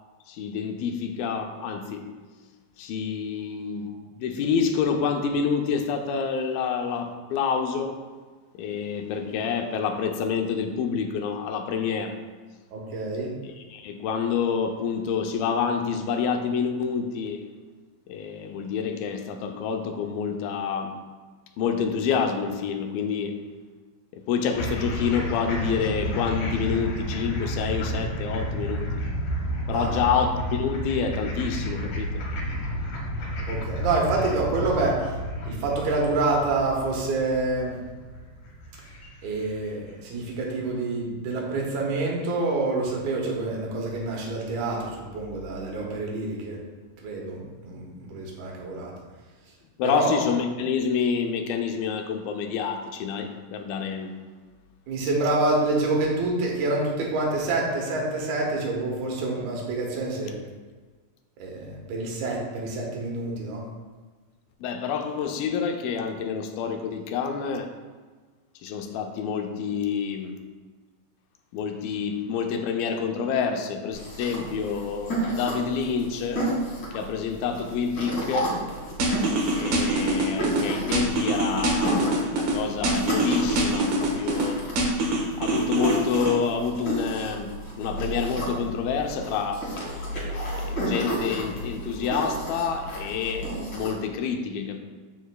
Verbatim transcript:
si identifica, anzi si definiscono quanti minuti è stato l'applauso, eh, perché per l'apprezzamento del pubblico, no? Alla premiere. Ok. E, e quando appunto si va avanti svariati minuti, eh, vuol dire che è stato accolto con molta, molto entusiasmo il film, quindi e poi c'è questo giochino qua di dire quanti minuti, cinque, sei, sette, otto minuti, però già otto minuti è tantissimo, capito? Okay. No, infatti no, quello beh, il fatto che la durata fosse eh, significativo di, dell'apprezzamento lo sapevo, cioè è una cosa che nasce dal teatro, suppongo, da, dalle opere liriche, credo, non vorrei sparare cavolate. Però sì, sono meccanismi, meccanismi anche un po' mediatici, dai, per dare... Mi sembrava, leggevo che tutte, che erano tutte quante sette, sette, sette, cioè forse una spiegazione se, eh, per, il set, per i sette minuti, no? Beh, però considera che anche nello storico di Cannes ci sono stati molti, molti, molte premiere controverse, per esempio David Lynch, che ha presentato Twin Peaks, che ai tempi era una cosa bellissima, ha avuto, molto, ha avuto un, una premiere molto controversa tra gente entusiasta e molte critiche.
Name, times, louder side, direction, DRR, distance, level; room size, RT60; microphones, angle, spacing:
voice 1, 0.3-2.1 2.8-8.0 8.5-12.2 13.4-17.5 18.1-21.0 21.6-23.4 24.1-29.1 29.7-32.3 49.8-54.2 64.6-67.7 68.6-70.4 71.5-76.5 76.9-78.6 79.2-84.7 85.4-89.7 90.5-94.8, left 6 dB, 80° left, 5 dB, 2.4 m, -28 dB
voice 2, 12.7-13.3 29.7-30.0 33.5-35.1 35.5-37.8 39.2-46.6 47.0-48.9 49.8-50.2 54.9-60.4 61.4-63.6, right 2 dB, 85° right, -1 dB, 3.1 m, -27 dB
sound 1, 24.5-39.9, equal, 65° left, 2.4 m, -31 dB
sound 2, 73.9-93.9, right 1 dB, 40° left, 2.0 m, -32 dB
sound 3, 79.0-80.6 80.9-82.5 82.8-84.5 84.8-86.4, right 2 dB, 65° right, 2.5 m, -24 dB
13.0 x 5.0 x 2.2 m, 1.4 s
omnidirectional pair, 4.3 m